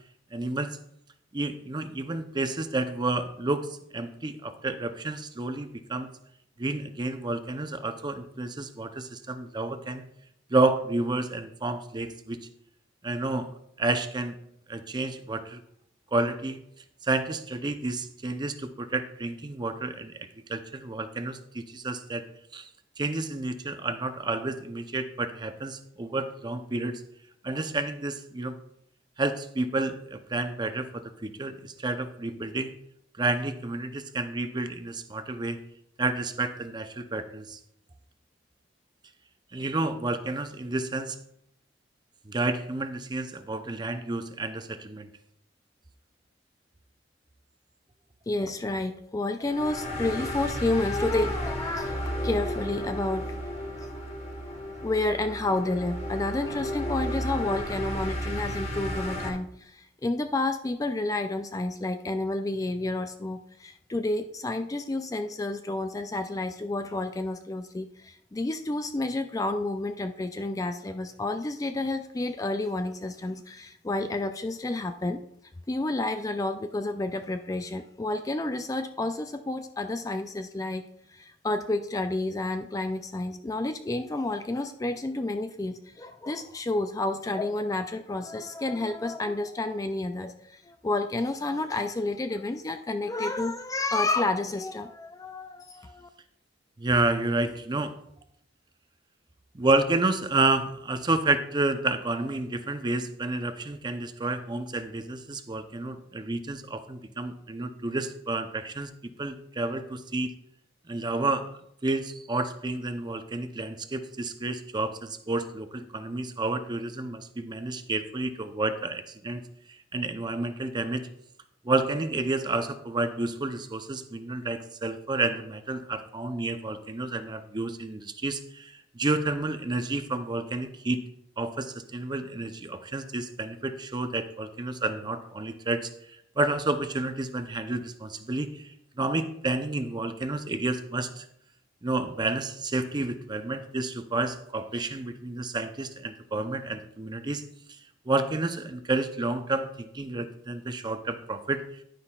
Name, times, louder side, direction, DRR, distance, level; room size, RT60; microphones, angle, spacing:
voice 1, 0.3-0.8 1.3-6.1 6.6-10.0 10.5-12.5 13.0-13.5 13.8-14.4 14.7-15.6 16.1-16.6 17.0-20.2 20.5-22.3 22.5-22.7 23.0-27.0 27.4-28.5 29.2-32.7 33.2-35.6 36.0-37.6 39.5-41.2 42.3-45.1 96.8-97.9 99.5-108.9 109.2-110.3 110.9-111.5 111.8-119.4 119.7-121.0 121.6-131.0 131.4-135.9 136.4-141.3 141.8-147.4 148.1-151.6, right 2 dB, 25° right, 9 dB, 0.6 m, -30 dB
voice 2, 48.3-53.3 53.8-53.9 54.5-75.2 75.7-96.1, left 2 dB, 20° left, 8 dB, 0.4 m, -30 dB
sound 1, 49.4-59.3, equal, 35° left, 1.6 m, -33 dB
10.5 x 9.7 x 2.3 m, 0.75 s
head